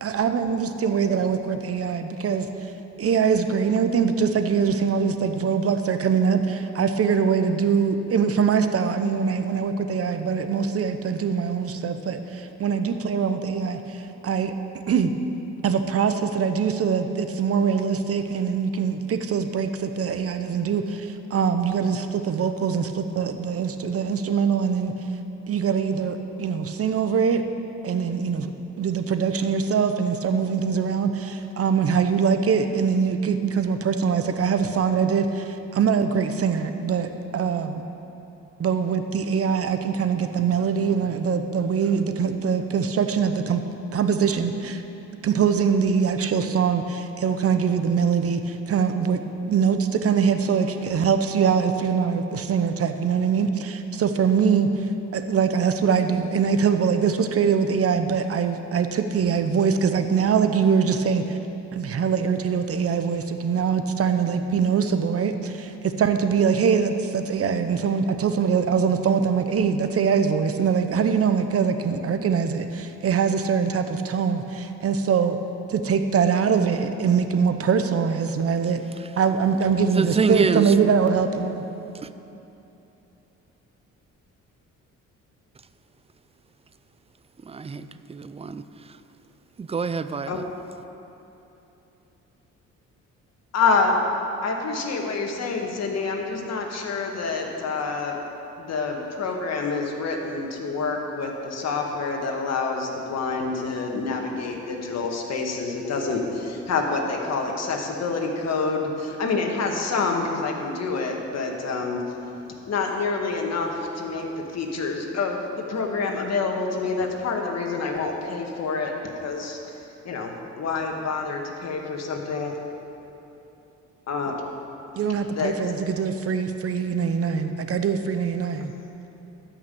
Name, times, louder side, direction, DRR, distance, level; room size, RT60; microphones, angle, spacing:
voice 1, 0.0-2.5 3.0-13.8 14.2-14.5 14.9-15.1 15.6-21.0 21.3-24.9 25.5-27.4 27.8-28.5 28.8-35.4 35.7-37.8 38.6-43.6 43.9-44.8 45.2-54.7 55.1-61.2 61.7-75.4 75.7-78.8 79.2-81.6 125.0-128.7, right 6 dB, 50° right, 8 dB, 0.9 m, -23 dB
voice 2, 79.8-80.8 81.9-82.1 87.4-89.0 89.6-90.5, right 4 dB, 20° right, 12 dB, 0.5 m, -27 dB
voice 3, 93.5-94.0 94.4-98.2 98.6-112.0 112.7-114.3 114.5-118.9 119.2-119.6 120.0-122.5 124.1-124.3 125.3-125.5, left 4 dB, 60° left, 1 dB, 1.8 m, -27 dB
13.0 x 6.0 x 8.6 m, 3.0 s
cardioid pair, 90°, 30 cm